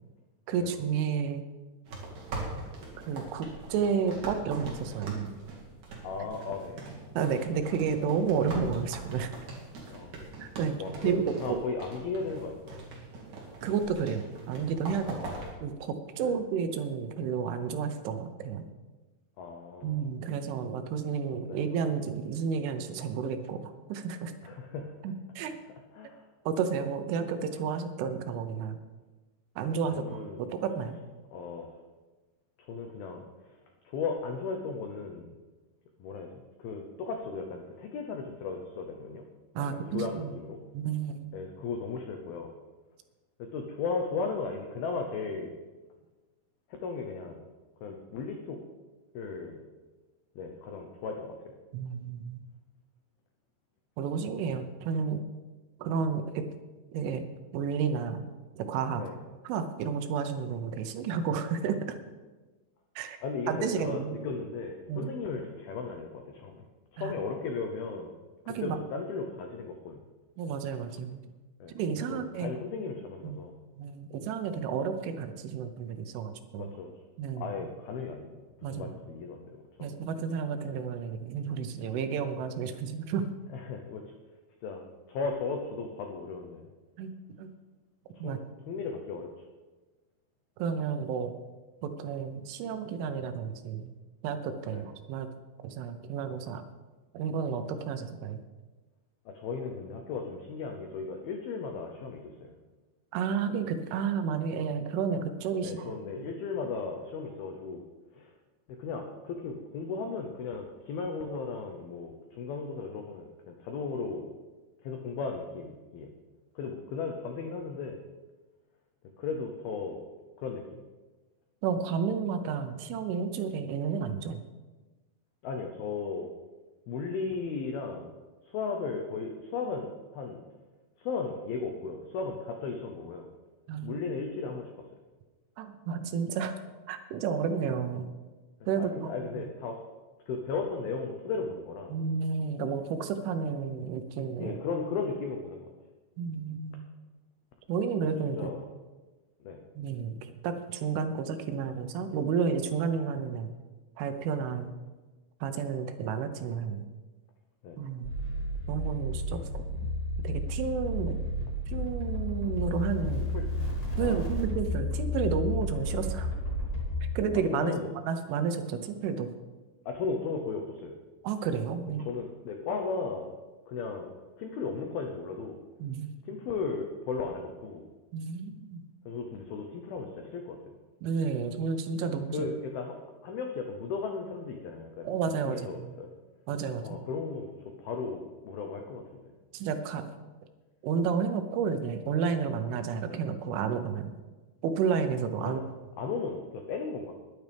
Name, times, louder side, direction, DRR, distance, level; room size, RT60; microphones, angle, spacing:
voice 1, 0.5-1.4 3.1-5.3 7.1-9.3 10.4-11.6 13.6-15.3 15.6-18.7 19.8-24.3 25.0-25.5 26.5-28.8 29.6-31.0 39.5-40.4 40.7-41.3 51.7-52.4 54.0-55.2 55.8-56.5 56.9-57.3 57.5-58.2 58.6-59.0 59.4-62.0 63.0-63.2 63.5-64.2 64.9-65.1 67.0-67.2 68.5-68.8 70.4-71.2 71.7-72.5 73.2-73.5 73.8-76.7 77.2-77.5 78.6-78.9 79.8-83.3 87.0-87.5 88.2-88.4 90.6-91.3 91.8-93.9 94.2-95.3 95.6-96.6 97.1-98.4 103.1-106.3 121.6-124.4 133.7-134.0 135.6-136.5 136.9-138.1 138.7-139.5 141.9-144.6 146.2-146.8 147.7-148.5 149.8-153.5 154.0-154.7 155.4-156.8 157.8-158.1 158.7-159.9 160.2-161.2 161.7-163.3 164.0-166.3 167.2-169.3 171.2-172.0 175.8-176.1 178.1-178.8 181.0-182.5 185.0-185.9 186.5-187.0 189.5-190.1 190.8-194.1 194.6-195.6, right 6 dB, 80° right, 8 dB, 3.3 m, -31 dB
sound 1, 1.9-15.5, right 3 dB, 50° right, 3.0 m, -42 dB
voice 2, 6.0-6.9 9.9-10.1 10.8-11.1 11.4-12.8 15.1-15.5 16.2-16.3 19.4-20.1 21.5-21.6 24.4-24.9 25.9-26.2 29.9-30.4 31.3-31.7 32.6-33.3 33.9-35.3 36.0-39.2 39.6-40.6 41.3-42.5 43.4-45.6 46.7-47.5 47.8-48.6 49.1-49.6 50.4-51.5 59.0-59.2 63.2-66.6 66.9-70.0 71.6-71.8 72.1-73.5 76.6-76.9 77.4-78.3 78.6-80.0 83.5-84.1 84.6-86.7 88.2-89.3 94.7-94.8 99.3-102.5 105.6-107.8 108.2-108.3 108.7-114.3 114.8-116.1 116.6-118.0 119.2-120.0 120.4-120.8 125.4-126.3 126.9-128.1 128.4-130.4 131.0-133.3 133.8-134.7 138.6-139.8 140.3-141.9 144.4-145.7 148.0-148.1 148.4-148.7 149.4-149.6 157.6-157.8 163.3-163.5 164.0-164.3 167.5-167.9 169.9-170.9 172.0-173.3 173.7-174.1 174.4-175.6 176.3-177.9 179.1-180.6 182.0-185.1 185.4-186.1 186.8-187.5 187.8-189.3 195.4-195.6 196.0-197.1, left 4 dB, 80° left, 3 dB, 2.1 m, -36 dB
sound 2, 158.0-167.1, left 1 dB, 15° left, 1.2 m, -32 dB
20.5 x 9.5 x 3.5 m, 1.3 s
omnidirectional pair, 5.6 m